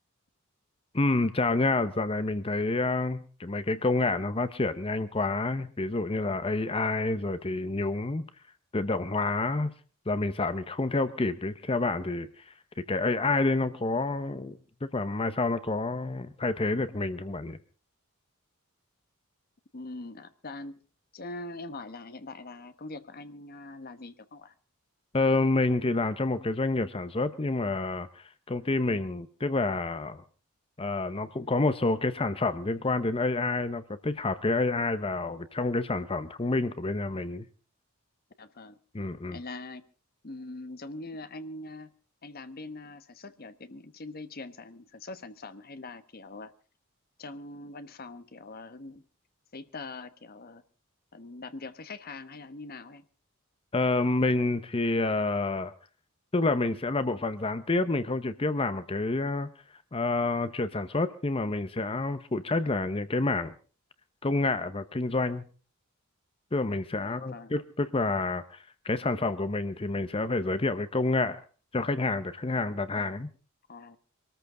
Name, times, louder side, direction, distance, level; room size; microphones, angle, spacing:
voice 1, 0.9-8.3 8.7-9.7 10.1-12.5 12.9-17.6 25.1-30.2 30.8-37.5 38.9-39.4 53.7-55.7 56.3-59.5 59.9-63.5 64.2-65.5 66.5-71.4 71.7-73.3, left 2 dB, 25° left, 0.7 m, -28 dB
voice 2, 19.7-20.8 21.1-24.5 38.4-38.8 39.3-39.8 40.2-41.9 42.2-46.5 47.2-49.0 49.5-50.6 51.1-53.1 66.9-67.5 72.9-73.2 73.7-74.0, left 2 dB, 45° left, 1.1 m, -43 dB
23.5 x 13.5 x 3.8 m
head